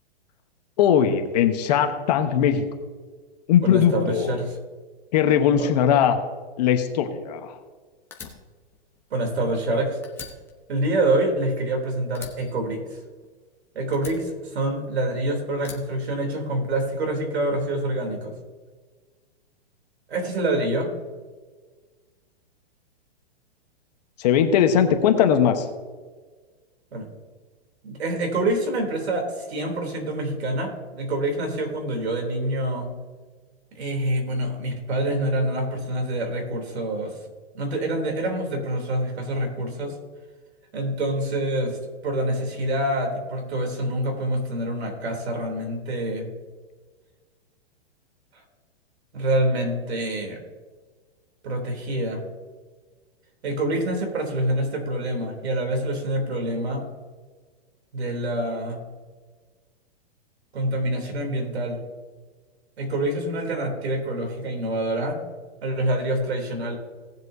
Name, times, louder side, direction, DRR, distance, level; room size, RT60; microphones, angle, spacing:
voice 1, 0.8-2.7 3.5-4.4 5.1-6.2 6.6-7.6 24.2-25.7, left 9 dB, 40° left, 6 dB, 1.1 m, -20 dB
voice 2, 3.6-4.6 5.6-5.7 9.1-10.0 10.7-13.0 13.7-18.4 20.1-20.9 26.9-27.1 27.8-32.9 33.7-37.2 37.5-39.9 40.7-41.8 42.0-46.3 49.1-50.4 51.4-52.2 53.4-56.8 57.9-58.8 60.5-61.8 62.8-65.2 65.6-66.8, right 1 dB, 85° right, 3 dB, 3.3 m, -26 dB
Fire, 8.1-9.7 10.0-11.8 12.1-13.5 13.9-15.1 15.6-16.8, left 6 dB, 5° left, 0.8 m, -44 dB
18.0 x 7.4 x 2.7 m, 1.4 s
hypercardioid pair, 160°, 31 cm